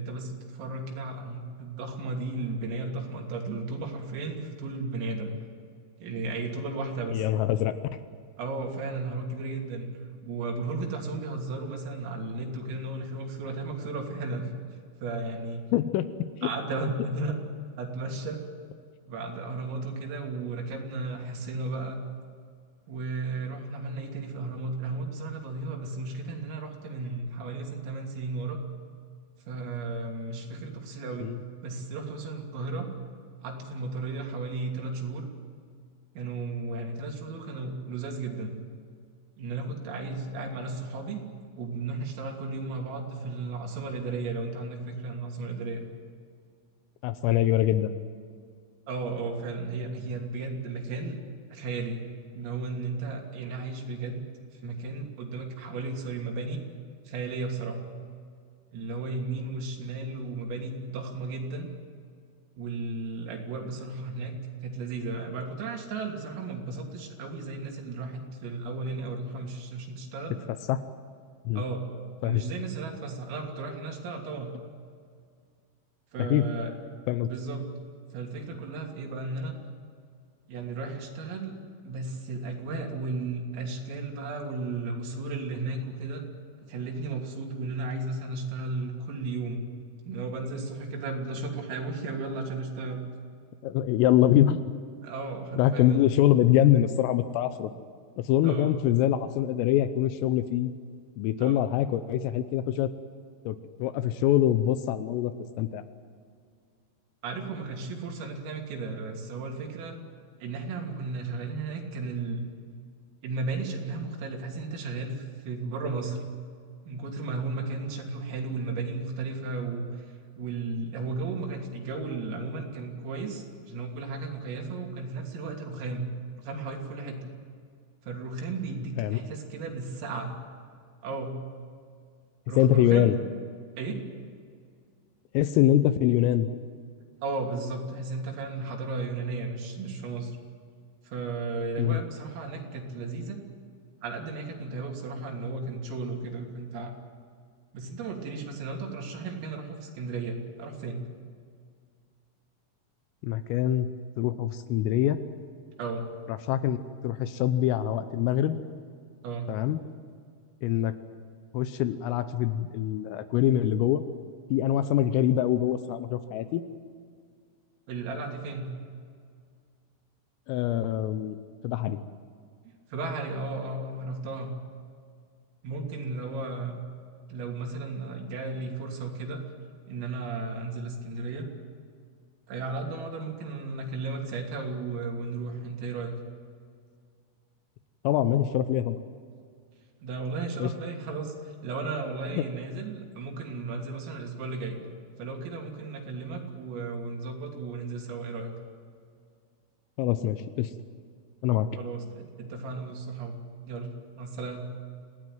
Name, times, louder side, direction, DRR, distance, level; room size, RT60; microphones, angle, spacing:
voice 1, 0.0-5.3 6.0-7.2 8.4-9.9 10.2-14.5 15.0-15.7 16.4-17.4 17.8-18.4 19.1-22.0 22.9-28.6 29.5-31.3 31.6-32.9 33.4-35.3 36.2-38.6 39.4-41.2 41.6-45.8 48.9-51.2 51.5-52.0 52.3-54.2 54.6-56.6 57.1-57.9 58.7-61.7 62.6-64.4 64.6-70.4 71.6-71.8 72.2-74.5 76.1-76.7 77.2-77.7 78.1-79.6 80.5-81.6 81.9-86.3 86.6-89.6 90.1-93.1 95.0-96.1 98.4-98.7 101.4-101.6 107.2-110.0 110.4-112.5 113.2-116.2 116.9-120.1 120.4-126.1 126.4-127.3 128.0-130.3 131.0-131.4 132.5-133.1 133.8-134.0 137.2-140.4 141.1-143.4 144.0-146.9 147.7-151.0 155.8-156.0 159.2-159.5 167.9-168.7 172.9-174.5 175.6-176.8 177.3-179.4 179.9-181.5 182.5-186.2 190.0-191.3 191.6-194.8 195.2-198.5 201.8-203.3 203.7-204.7, right 3 dB, 80° right, 1 dB, 5.6 m, -34 dB
voice 2, 7.1-7.7 15.7-16.1 16.4-16.5 31.2-31.4 47.0-48.0 70.7-70.8 71.5-71.6 72.2-72.4 76.2-76.5 77.1-77.3 93.6-94.6 95.6-97.7 98.2-100.7 101.2-102.9 103.5-105.8 129.0-129.2 132.6-133.2 135.3-136.5 141.8-142.0 153.2-153.9 154.2-155.2 156.3-156.8 157.0-158.6 159.5-159.8 160.6-160.9 161.5-164.0 164.5-166.6 170.5-171.4 171.6-172.0 188.0-189.0 190.6-190.7 192.3-192.4 200.0-200.7 201.4-201.7, left 12 dB, 85° left, 11 dB, 3.5 m, -24 dB
26.5 x 17.5 x 9.2 m, 2.1 s
omnidirectional pair, 6.0 m